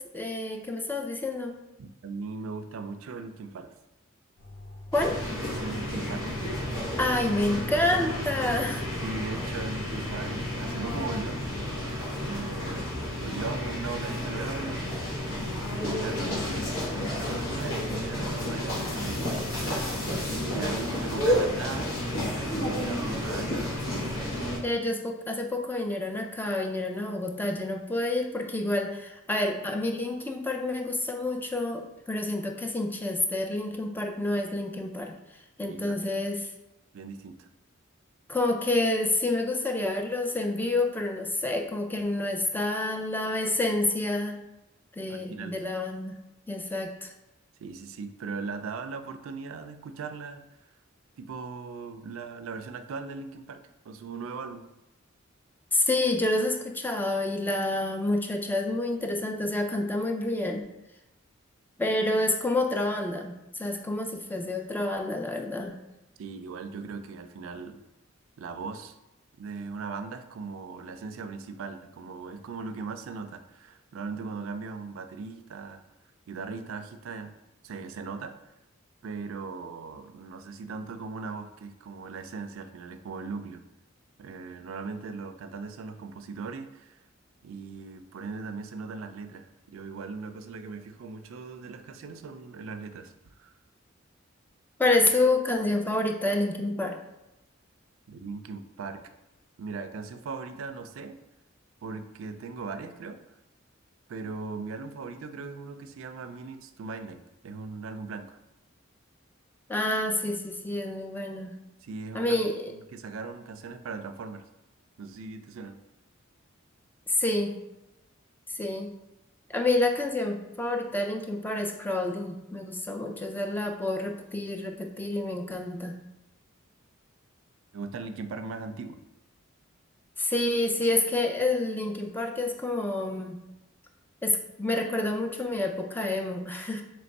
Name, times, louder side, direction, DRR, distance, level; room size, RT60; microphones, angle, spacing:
voice 1, 0.1-1.5 4.9-5.2 7.0-8.9 24.6-35.1 35.6-36.5 38.3-44.4 44.9-46.1 46.5-47.1 55.7-60.7 61.8-65.8 94.8-97.0 109.7-111.5 112.1-112.7 117.1-117.6 118.5-118.9 119.5-126.0 130.2-133.4 134.2-136.8, left 2 dB, 10° left, 3 dB, 0.4 m, -28 dB
voice 2, 1.8-3.8 5.6-6.2 9.0-11.6 12.2-14.9 15.7-16.7 17.1-19.4 20.0-21.9 22.3-23.8 35.7-36.0 36.9-37.5 45.1-45.5 47.6-50.4 51.2-54.7 66.2-67.8 68.4-69.0 69.4-75.8 76.3-77.3 77.6-78.4 79.0-83.6 84.2-87.0 87.4-93.5 98.1-99.0 99.6-101.2 101.8-103.2 104.1-108.4 111.8-112.4 112.7-114.5 115.0-115.8 127.7-129.0, right 4 dB, 85° right, 9 dB, 0.4 m, -39 dB
sound 1, 4.4-11.6, left 1 dB, 25° left, 1.0 m, -44 dB
sound 2, 4.9-24.6, left 1 dB, 80° left, 1.4 m, -31 dB
3.3 x 3.2 x 4.1 m, 0.92 s
head